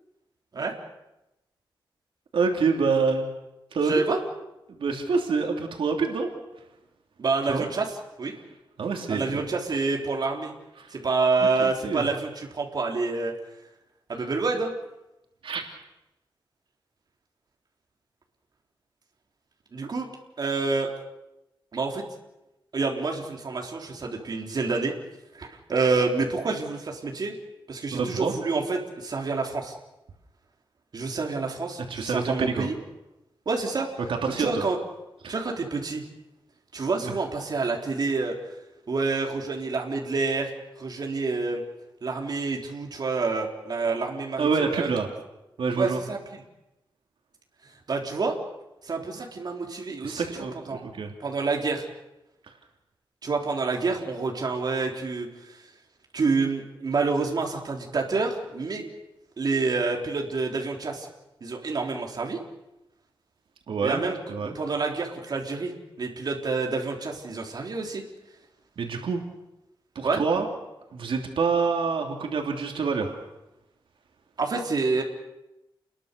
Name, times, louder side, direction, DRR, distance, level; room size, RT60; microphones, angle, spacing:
voice 1, 2.3-3.3 3.7-4.2 4.7-6.3 7.5-7.7 8.8-9.4 10.8-11.0 11.4-12.1 14.1-14.3 15.4-15.6 19.8-19.9 27.9-28.3 31.9-32.7 34.1-34.6 35.2-35.4 37.0-37.1 44.4-45.1 45.6-46.0 50.0-51.1 52.4-52.5 63.7-64.0 64.3-64.5 68.8-69.2 69.9-70.5 70.9-73.2, right 5 dB, 85° right, 2 dB, 3.1 m, -27 dB
voice 2, 7.2-7.9 8.2-8.3 9.1-10.5 10.9-13.3 14.1-14.7 19.7-20.1 20.4-20.9 21.7-22.0 22.7-24.9 25.3-27.3 27.7-29.7 30.9-32.8 33.5-33.9 34.4-34.8 35.3-36.0 36.7-38.4 38.9-40.5 40.8-41.6 42.0-44.9 45.8-46.2 47.9-48.4 48.8-50.2 50.7-50.8 51.2-51.8 53.2-55.6 56.1-58.9 59.4-61.1 61.4-62.4 63.8-64.2 64.6-68.0 70.0-70.2 74.4-75.0, right 4 dB, 50° right, 1 dB, 3.6 m, -27 dB
30.0 x 21.5 x 6.8 m, 0.96 s
wide cardioid pair, 155°, 9 cm